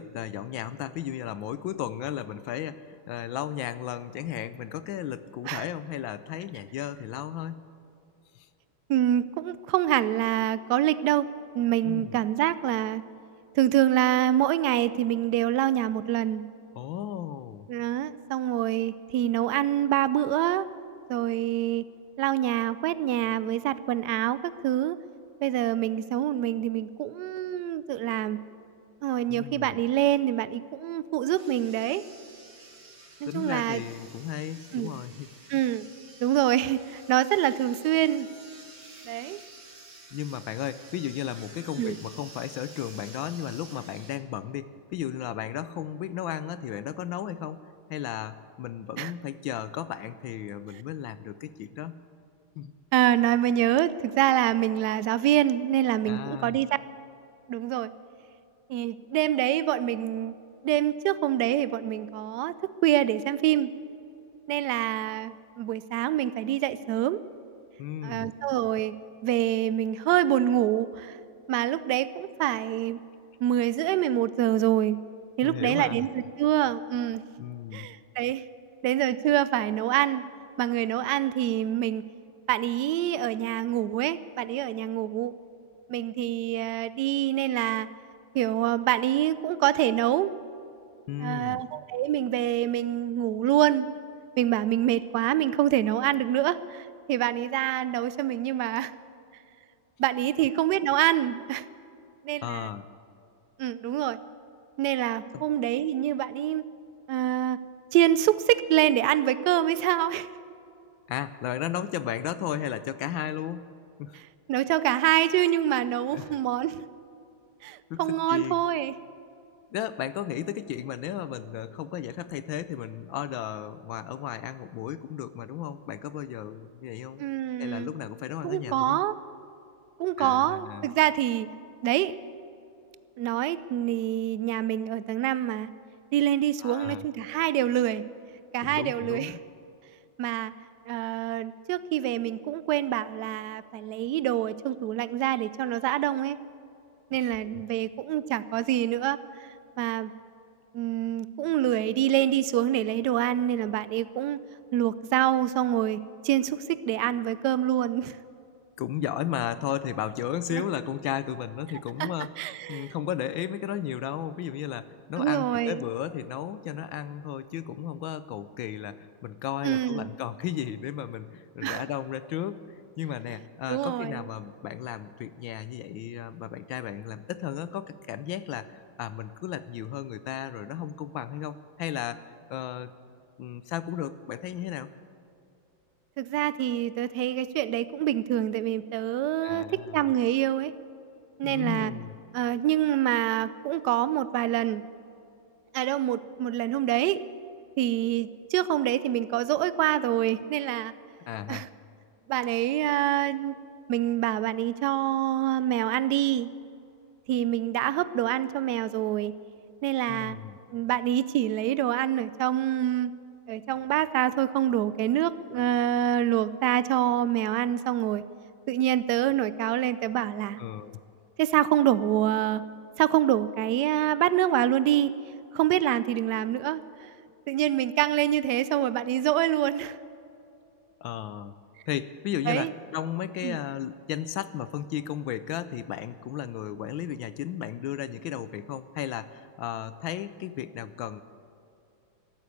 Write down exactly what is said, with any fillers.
là dọn nhà hông ta? Ví dụ như là mỗi cuối tuần á là mình phải, ờ, lau nhà một lần chẳng hạn, mình có cái lịch cụ thể hông? Hay là thấy nhà dơ thì lau thôi? Ừm, cũng không hẳn là có lịch đâu. Mình Ừm. cảm giác là thường thường là mỗi ngày thì mình đều lau nhà một lần. Ồ! Đó, xong rồi thì nấu ăn ba bữa, rồi lau nhà, quét nhà với giặt quần áo các thứ. Bây giờ mình sống một mình thì mình cũng tự làm, xong rồi nhiều khi bạn Ừm. ấy lên thì bạn ấy cũng phụ giúp mình đấy. Nói Tính chung ra là thì cũng hay, ừm, đúng rồi. ừm, đúng rồi, nó rất là thường xuyên. Đấy. Nhưng mà bạn ơi, ví dụ như là một cái công việc Ừm. mà không phải sở trường bạn đó, nhưng mà lúc mà bạn đang bận đi, ví dụ như là bạn đó không biết nấu ăn á, thì bạn đó có nấu hay không? Hay là mình vẫn phải chờ có bạn thì, ờ, mình mới làm được cái chuyện đó? Ừm. À, nói mới nhớ, thực ra là mình là giáo viên nên là mình cũng có À. đi dạy. Đúng rồi. Thì đêm đấy bọn mình đêm trước hôm đấy thì bọn mình có thức khuya để xem phim, nên là buổi sáng mình phải đi dạy sớm. Ờ, Ừm. xong rồi về mình hơi buồn ngủ, mà lúc đấy cũng phải mười rưỡi mười một giờ rồi, thì Mình lúc hiểu đấy là mà. đến giờ trưa. Ừm. Ừm. Đấy, đến giờ trưa phải nấu ăn, mà người nấu ăn thì mình bạn ấy ở nhà ngủ ấy, bạn ấy ở nhà ngủ. Mình thì, ờ, đi nên là, kiểu, ờ, bạn ấy cũng có thể nấu. Ờ, Ừm. hôm đấy mình về mình ngủ luôn, mình bảo mình mệt quá, mình không thể nấu ăn được nữa, thì bạn ấy ra nấu cho mình nhưng mà bạn ấy thì không biết nấu ăn, nên là Ờ. ừm, đúng rồi, nên là Xong hôm đấy hình như bạn ấy, ờ, chiên xúc xích lên để ăn với cơm hay sao ấy. À, là bạn đó nấu cho bạn đó thôi hay là cho cả hai luôn? Nấu cho cả hai chứ, nhưng mà nấu món Xúc xích không ngon chiên. thôi. Đó, bạn có nghĩ tới cái chuyện mà nếu mà mình, ờ, không có giải pháp thay thế thì mình order ngoài ở ngoài ăn một buổi cũng được mà, đúng hông? Bạn có bao giờ như vậy hông? Hay là Ừm, lúc nào cũng phải nấu ăn ở cũng nhà thôi? có, cũng có. À. Thực ra thì đấy, nói nì nhà mình ở tầng năm mà, đi lên đi xuống, nói À. chung cả hai đều lười, cả Cũng hai đúng, đều cũng lười. đúng. Mà, ờ, trước khi về mình cũng quên bảo là phải lấy đồ ở trong tủ lạnh ra để cho nó giã đông ấy, nên là về cũng chẳng có gì nữa. Mà, ừm, cũng lười đi lên đi xuống để lấy đồ ăn nên là bạn ấy cũng luộc rau xong rồi chiên xúc xích để ăn với cơm luôn. Cũng giỏi mà, thôi thì bào chữa xíu là con trai tụi mình á thì cũng, ơ, ừm, không có để ý mấy cái đó nhiều đâu. Ví dụ như là nấu Đúng ăn thì tới rồi. bữa thì nấu cho nó ăn thôi, chứ cũng hông có cầu kỳ là mình coi là tủ lạnh Ừm. còn cái gì để mà mình rã đông ra trước. Nhưng mà nè, ờ, Đúng có khi nào rồi. mà bạn làm việc nhà như vậy, ờ, mà bạn trai bạn làm ít hơn á, có cái cảm giác là, à, mình cứ làm nhiều hơn người ta rồi nó hông công bằng hay không? Hay là, ờ, ừm, sao cũng được, bạn thấy như thế nào? Thực ra thì tớ thấy cái chuyện đấy cũng bình thường tại vì tớ thích À. chăm người yêu ấy. Nên là Ừm. ờ, nhưng mà cũng có một vài lần à, đâu, một một lần hôm đấy, thì trước hôm đấy thì mình có giỗi qua rồi, nên là À ha. bạn ấy, ơ mình bảo bạn ấy cho mèo ăn đi, thì mình đã hấp đồ ăn cho mèo rồi, nên là, Ừm. ừm, bạn ấy chỉ lấy đồ ăn ở trong ở trong bát ra thôi, không đổ cái nước, ơ, luộc ra cho mèo ăn. Xong rồi tự nhiên tớ nổi cáu lên, tớ bảo là Ừ. "Thế sao không đổ, ờ, sao không đổ cái, a, bát nước vào luôn đi, không biết làm thì đừng làm nữa." Tự nhiên mình căng lên như thế xong rồi bạn ấy giỗi luôn. Ờ, thì ví dụ như là Đấy. trong mấy cái, Ừm. a, danh sách mà phân chia công việc á, thì bạn cũng là người quản lý việc nhà chính, bạn đưa ra những cái đầu việc hông? Hay là, ờ, thấy cái việc nào cần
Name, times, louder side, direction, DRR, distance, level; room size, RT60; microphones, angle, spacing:
voice 1, 0.0-7.6 8.3-8.5 11.8-12.2 16.8-17.7 29.3-29.8 33.3-35.3 40.1-47.6 47.9-52.0 52.6-52.7 56.1-56.6 67.8-68.3 75.4-76.0 77.4-77.9 91.1-91.6 102.4-102.8 105.3-105.4 111.1-113.6 114.0-114.2 116.1-116.4 117.9-118.6 119.7-127.2 127.6-129.0 130.2-130.9 136.6-137.0 138.6-139.4 147.4-147.6 158.8-172.6 173.0-182.2 182.5-182.9 183.4-184.9 189.4-190.1 191.4-192.1 201.2-201.7 210.1-210.6 220.6-221.0 231.0-231.5 231.9-241.2, left 11 dB, 80° left, 15 dB, 1.4 m, -34 dB
voice 2, 8.9-11.3 11.5-13.0 13.5-16.5 17.7-20.7 21.1-21.8 22.2-25.0 25.4-28.4 29.0-32.0 33.2-33.8 34.7-34.9 35.5-35.9 36.2-38.3 39.1-39.4 41.8-42.0 49.0-49.1 52.9-56.7 57.5-57.9 58.7-60.3 60.6-62.5 62.8-63.7 64.5-67.2 68.0-68.9 69.2-71.2 71.5-73.0 73.4-75.0 75.4-77.2 77.7-78.4 78.8-80.2 80.6-82.0 82.5-85.3 85.9-87.9 88.3-90.3 91.2-93.9 94.4-98.9 100.0-101.6 102.2-102.7 103.6-104.2 104.8-106.6 107.1-107.6 107.9-110.3 114.5-116.9 117.6-118.9 127.2-127.9 128.4-129.2 130.0-131.5 131.8-132.1 133.2-135.7 136.1-138.0 138.5-139.4 140.2-140.5 140.9-146.4 147.1-149.5 149.8-150.1 150.7-154.4 154.7-158.2 160.5-160.6 162.0-162.1 162.4-162.9 165.2-165.8 169.6-170.1 171.6-171.8 173.7-174.3 186.2-190.7 191.4-191.9 192.3-194.9 195.7-197.2 197.8-200.9 201.5-201.7 202.3-203.5 203.9-206.5 207.3-209.3 209.8-210.4 210.7-213.1 213.5-218.2 218.7-220.6 221.4-222.6 223.0-225.1 225.5-227.1 227.5-230.0 232.5-232.7 233.4-233.6, right 13 dB, 75° right, 16 dB, 1.0 m, -26 dB
sound 1, 31.3-44.2, right 3 dB, 35° right, 1.9 m, -50 dB
13.5 x 13.0 x 8.2 m, 2.7 s
omnidirectional pair, 2.2 m